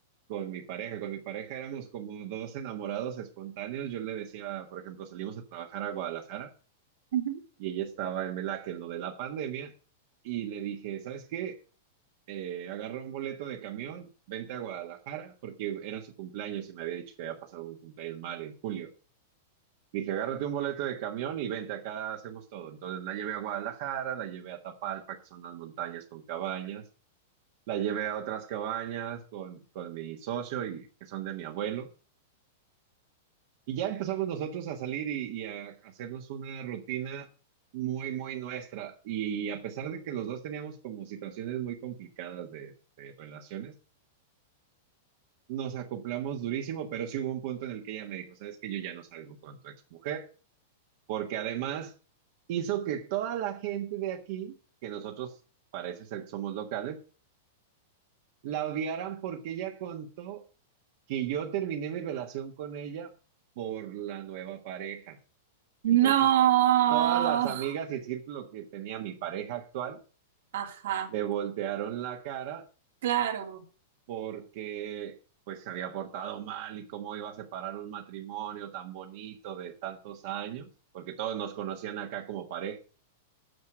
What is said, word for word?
con mi pareja. Con mi pareja éramos como dos enamorados espontáneos. Yo le decía, por ejemplo, salimos a trabajar a Guadalajara Ujú. y ella estaba en Melaque, en lo de la pandemia, y le dije, ¿sabes qué? Eh, agarra un boleto de camión, vente a Guadalajara, porque era su cumpleaños y me había dicho que había pasado un cumpleaños mal en julio. Dije, agárrate un boleto de camión y vente, acá hacemos todo. Entonces la llevé a Guadalajara, la llevé a Tapalpa, que son las montañas con cabañas, la llevé a otras cabañas con, con mi socio, y, que son de mi abuelo. Y ya empezamos nosotros a salir y, y a hacernos una rutina muy, muy nuestra. Y a pesar de que los dos teníamos como situaciones muy complicadas de, de relaciones, nos acoplamos durísimo, pero sí hubo un punto en el que ella me dijo, sabes que yo ya no salgo con tu exmujer, porque además hizo que toda la gente de aquí, que nosotros parece ser que somos locales, la odiaran porque ella contó que yo terminé mi relación con ella por la nueva pareja. Entonces, todas las No. amigas y el círculo que tenía mi pareja actual Ajá. le voltearon la cara Claro. porque pues se había portado mal y cómo iba a separar un matrimonio tan bonito de tantos años, porque todos nos conocían acá como pareja.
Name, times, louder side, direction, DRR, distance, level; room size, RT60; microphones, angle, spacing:
voice 1, 0.3-6.5 7.6-9.7 10.2-11.6 12.3-18.9 19.9-26.9 27.7-31.9 33.7-37.3 37.7-42.7 43.0-43.7 45.5-50.3 51.1-51.9 52.5-54.6 54.8-55.3 55.7-57.0 58.4-60.4 61.1-63.1 63.6-65.2 65.9-66.1 66.9-70.0 71.1-72.6 74.1-75.1 75.5-82.8, right 10 dB, 50° right, 2 dB, 1.4 m, -35 dB
voice 2, 65.8-67.6 70.5-71.1 73.0-73.6, right 11 dB, 70° right, 3 dB, 2.8 m, -24 dB
9.5 x 6.5 x 7.5 m, 0.37 s
supercardioid pair, 165°, 0 cm